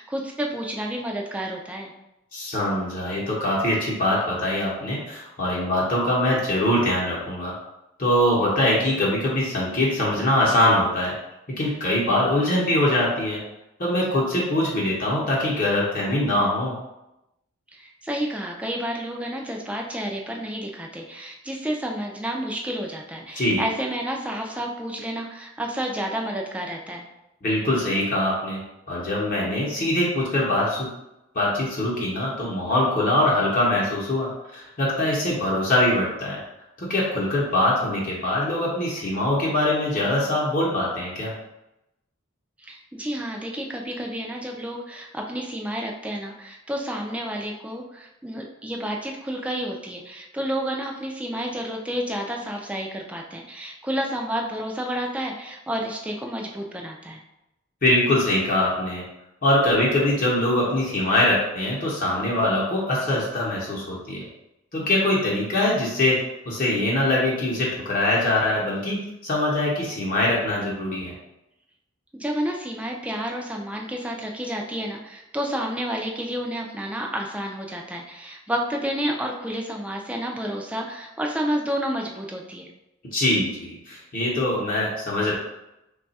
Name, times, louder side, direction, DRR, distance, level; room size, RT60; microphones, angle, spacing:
voice 1, 0.0-1.9 17.7-27.1 42.6-57.2 72.1-82.7, equal, 5° right, 0 dB, 0.4 m, -30 dB
voice 2, 2.3-7.5 8.0-11.1 11.6-13.4 13.8-16.7 23.4-23.6 27.4-28.6 28.9-30.9 31.3-36.4 36.8-41.3 57.8-59.0 59.4-64.3 64.7-66.2 66.5-71.1 83.1-85.3, left 1 dB, 40° left, -5 dB, 0.8 m, -23 dB
3.2 x 2.3 x 4.0 m, 0.90 s
head